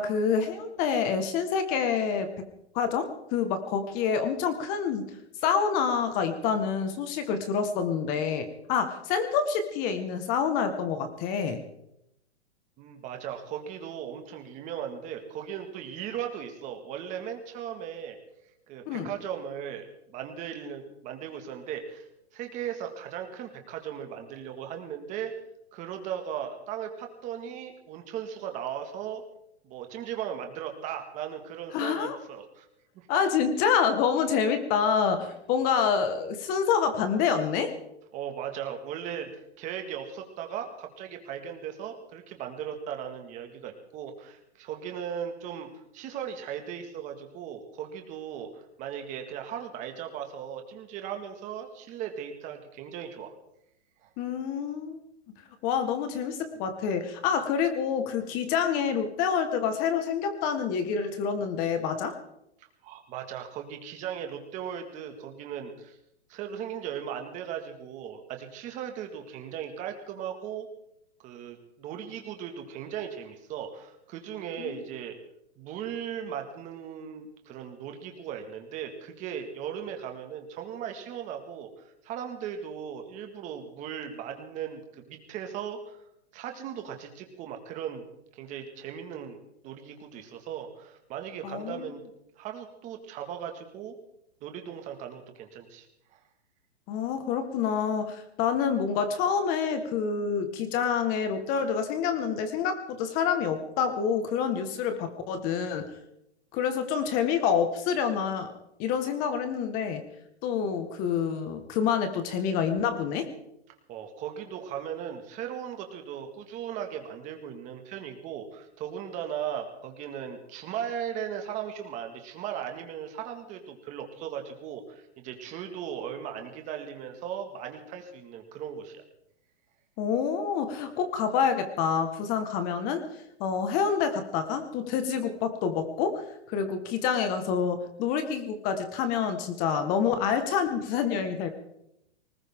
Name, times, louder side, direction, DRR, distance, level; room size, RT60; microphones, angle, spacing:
voice 1, 0.0-2.3 2.7-5.0 5.4-11.6 18.9-19.1 31.7-32.2 33.1-37.7 54.2-55.0 55.6-62.2 74.6-74.8 91.4-91.9 96.9-105.8 106.5-108.5 108.8-110.0 110.4-113.3 130.0-133.0 133.4-141.5, left 7 dB, 25° left, 8 dB, 1.7 m, -27 dB
voice 2, 12.8-18.2 18.7-22.1 22.3-25.3 25.7-29.2 29.6-32.7 33.0-33.1 38.1-39.3 39.6-53.3 54.0-54.1 62.8-66.0 66.3-70.7 71.2-75.2 75.6-86.0 86.3-88.0 88.3-92.0 92.4-94.0 94.4-95.9 96.1-96.2 113.9-129.0, right 9 dB, 20° right, 5 dB, 2.0 m, -37 dB
19.5 x 19.5 x 3.8 m, 0.81 s
hypercardioid pair, 165°, 34 cm